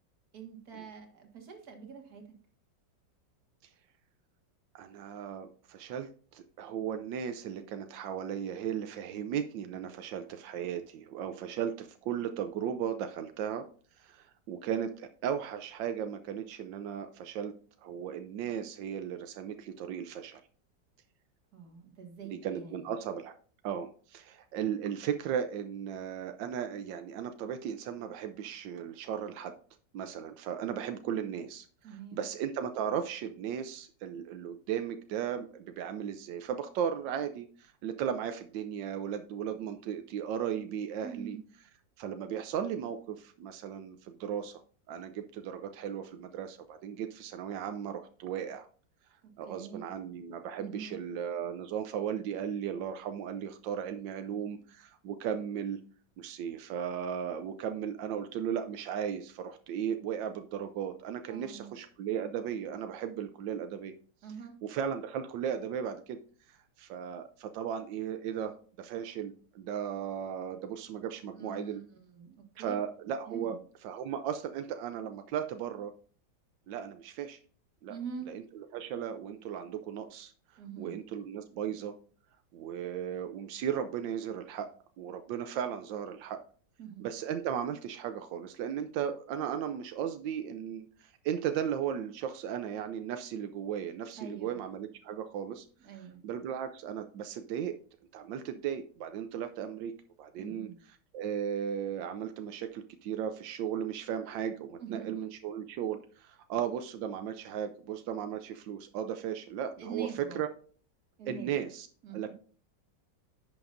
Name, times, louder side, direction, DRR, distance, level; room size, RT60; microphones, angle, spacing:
voice 1, 0.3-2.2 21.5-23.0 31.8-32.2 41.0-41.4 49.2-49.9 50.6-51.0 54.2-54.4 61.3-61.8 64.2-64.5 71.3-72.8 73.3-73.6 77.9-78.3 80.6-81.0 86.8-87.1 94.2-94.6 95.8-96.2 100.4-100.8 104.8-105.2 109.8-110.4 111.2-111.5 112.0-112.3, right 6 dB, 55° right, 3 dB, 2.1 m, -44 dB
voice 2, 4.7-13.7 14.0-17.5 17.8-20.4 22.2-23.3 23.6-29.5 29.9-41.4 42.0-44.6 44.9-48.7 49.4-55.8 56.2-63.9 64.6-66.2 66.5-71.8 72.6-73.6 73.8-75.9 76.7-77.4 77.8-78.0 78.3-80.3 80.8-81.9 82.5-84.7 85.0-86.4 87.0-95.7 95.9-97.7 98.1-99.9 100.2-100.7 101.1-110.5 111.3-111.9 112.1-112.3, right 8 dB, 90° right, 8 dB, 1.4 m, -36 dB
10.5 x 7.1 x 2.5 m, 0.43 s
omnidirectional pair, 1.9 m